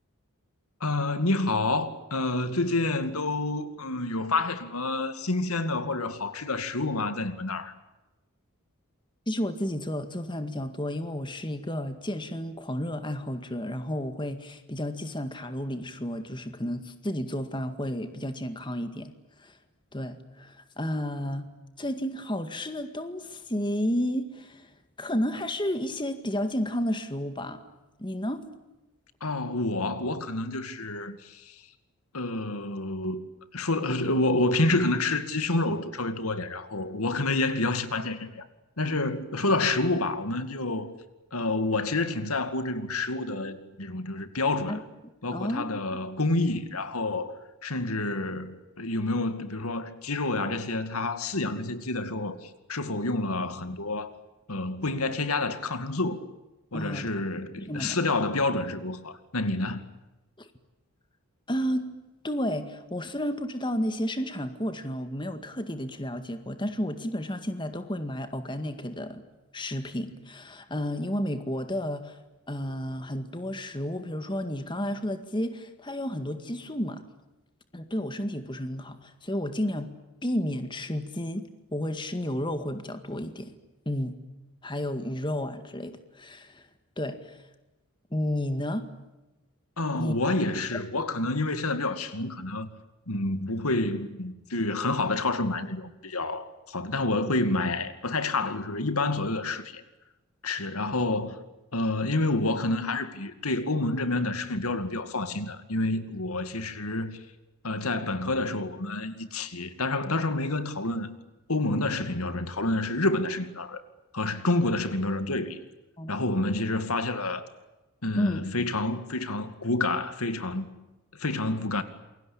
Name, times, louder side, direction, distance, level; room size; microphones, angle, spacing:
voice 1, 0.8-7.7 29.2-31.6 32.1-33.3 33.5-38.5 38.8-40.9 41.3-44.8 45.2-47.3 47.6-54.1 54.5-56.2 56.7-59.8 89.8-92.7 93.1-99.8 100.4-101.4 101.7-107.2 107.6-111.1 111.5-113.8 114.1-115.6 116.1-117.5 118.0-120.7 121.1-121.8, left 2 dB, 85° left, 2.3 m, -28 dB
voice 2, 9.3-19.1 19.4-19.6 19.9-21.5 21.8-24.7 25.0-27.6 28.0-28.4 44.7-44.8 45.3-45.9 56.7-57.0 57.7-58.0 60.4-60.5 61.5-61.9 62.2-69.2 69.5-72.2 72.5-77.0 77.7-79.9 80.2-81.4 81.7-83.5 83.9-84.1 84.6-86.6 87.0-87.4 88.1-88.9 89.9-90.2 116.0-116.1 118.1-118.4, equal, 20° left, 1.9 m, -32 dB
28.5 x 23.5 x 8.8 m
head